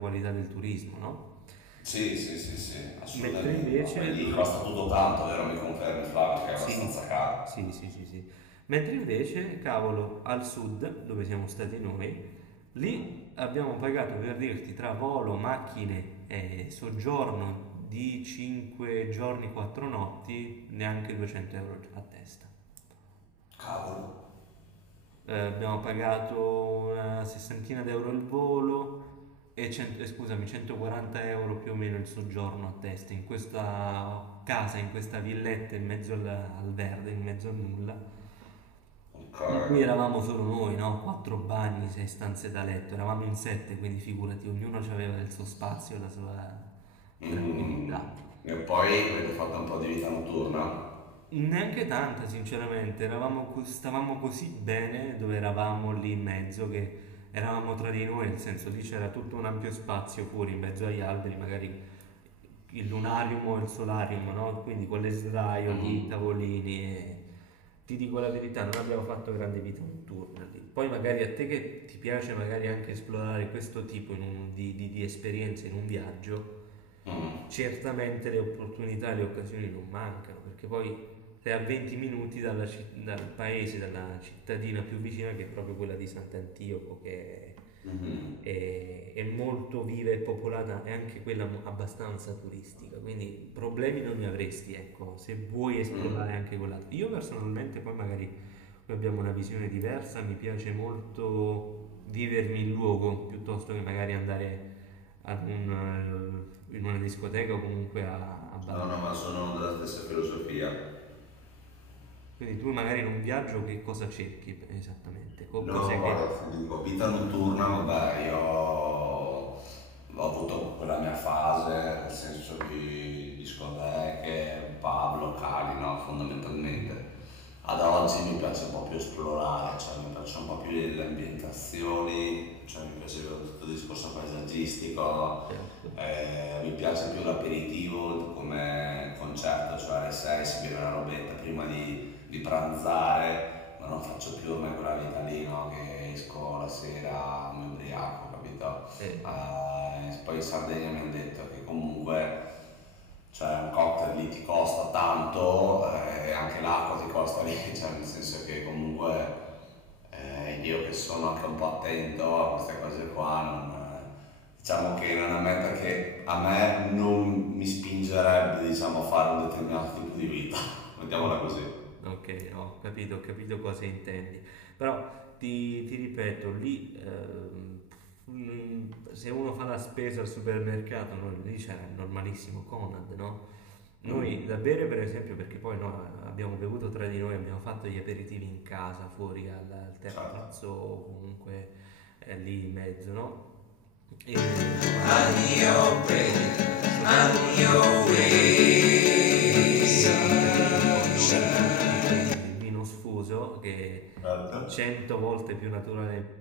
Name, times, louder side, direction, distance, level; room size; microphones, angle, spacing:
voice 1, 0.0-2.0 3.1-4.5 5.0-5.3 5.6-5.9 6.6-7.0 7.5-13.0 13.4-22.5 24.7-24.8 25.2-29.0 29.6-38.6 39.5-47.0 47.3-48.1 51.3-62.2 62.7-67.6 67.9-76.5 77.0-77.2 77.5-81.0 81.4-88.0 88.4-109.1 112.4-116.2 122.6-122.8 126.7-127.0 135.5-136.0 149.0-149.5 171.2-171.6 172.0-193.4 194.3-204.4 204.7-206.2, right 7 dB, 70° right, 1.2 m, -34 dB
voice 2, 1.8-7.4 23.6-24.1 39.1-39.8 47.2-48.0 48.4-50.8 65.7-66.0 77.0-77.4 87.8-88.3 92.8-92.9 95.9-96.2 108.7-110.9 115.6-135.6 136.0-152.7 153.3-159.7 160.1-164.3 164.6-171.7 184.0-184.3 190.1-190.4 204.2-204.7, left 3 dB, 70° left, 3.7 m, -31 dB
sound 1, 194.3-202.3, left 11 dB, 50° left, 0.8 m, -22 dB
19.5 x 8.5 x 6.4 m
figure-of-eight pair, 65°, 18 cm